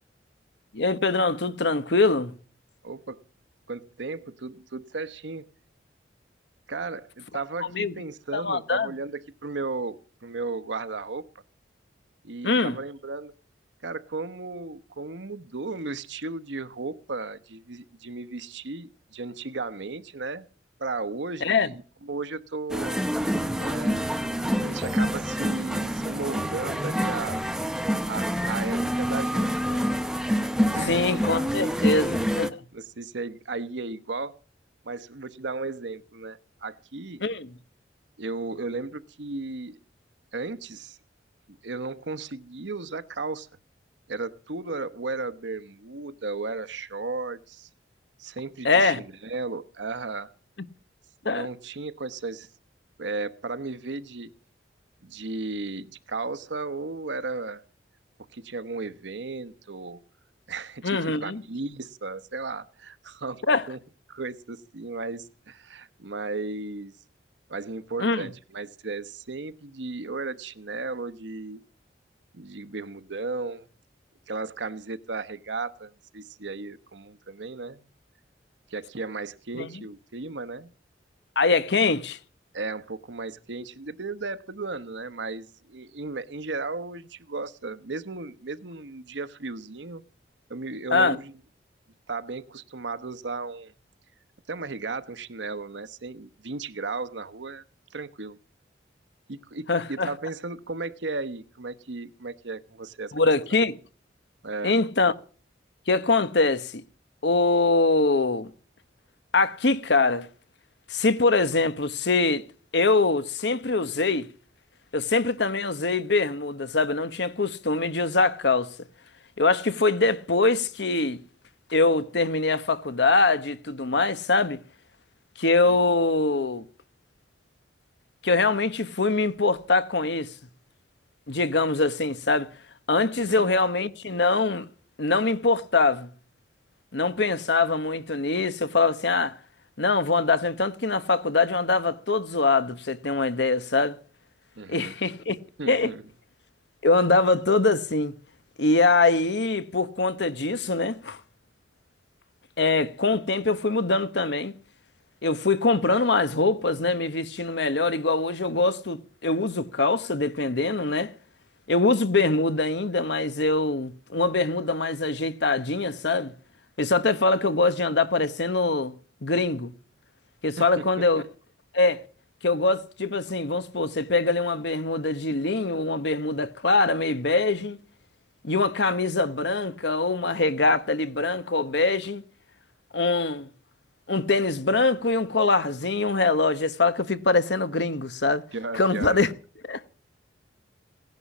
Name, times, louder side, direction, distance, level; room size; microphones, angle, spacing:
voice 1, 0.7-2.3 7.7-7.9 8.3-8.9 12.4-12.7 21.4-21.7 30.9-32.6 37.2-37.5 48.6-49.0 51.2-51.5 60.8-61.4 63.5-63.6 68.0-68.3 79.6-79.7 81.4-82.2 90.9-91.2 99.7-100.1 103.1-103.8 104.6-105.1 105.9-106.8 107.2-108.5 109.3-110.3 110.9-112.4 112.7-114.3 114.9-118.7 119.4-121.2 121.7-124.6 125.4-126.7 128.2-130.3 131.3-132.5 132.9-134.7 135.0-136.1 136.9-139.3 139.8-144.0 144.7-145.4 145.7-145.9 146.8-148.1 148.6-151.2 152.6-154.5 155.2-161.1 161.7-166.3 166.8-168.9 169.2-169.7 170.4-171.2 171.7-172.0 172.4-177.8 178.4-182.2 182.9-183.5 184.1-188.4 188.7-189.3 189.7-189.8, left 3 dB, 70° left, 1.1 m, -23 dB
voice 2, 2.8-3.2 3.7-5.5 6.7-11.2 12.2-13.3 13.8-20.5 20.8-23.0 23.6-24.0 24.6-27.4 28.0-29.8 30.7-31.2 31.6-32.1 32.7-34.4 34.8-37.2 38.2-39.8 40.3-41.0 41.5-43.5 44.1-47.7 48.2-50.3 51.2-52.5 53.0-54.3 55.0-57.6 58.3-60.0 60.5-63.8 64.1-67.0 67.5-71.6 72.3-73.7 74.3-77.8 78.7-80.7 82.5-90.0 90.5-91.3 92.1-93.7 94.5-97.6 97.9-98.4 99.3-103.1 104.4-104.8 125.7-126.0 133.2-133.5 144.5-144.9 145.6-146.0 170.6-171.2 188.5-189.2, right 3 dB, 80° right, 1.0 m, -35 dB
sound 1, 22.7-32.5, equal, 5° right, 1.0 m, -27 dB
17.5 x 11.0 x 7.2 m
head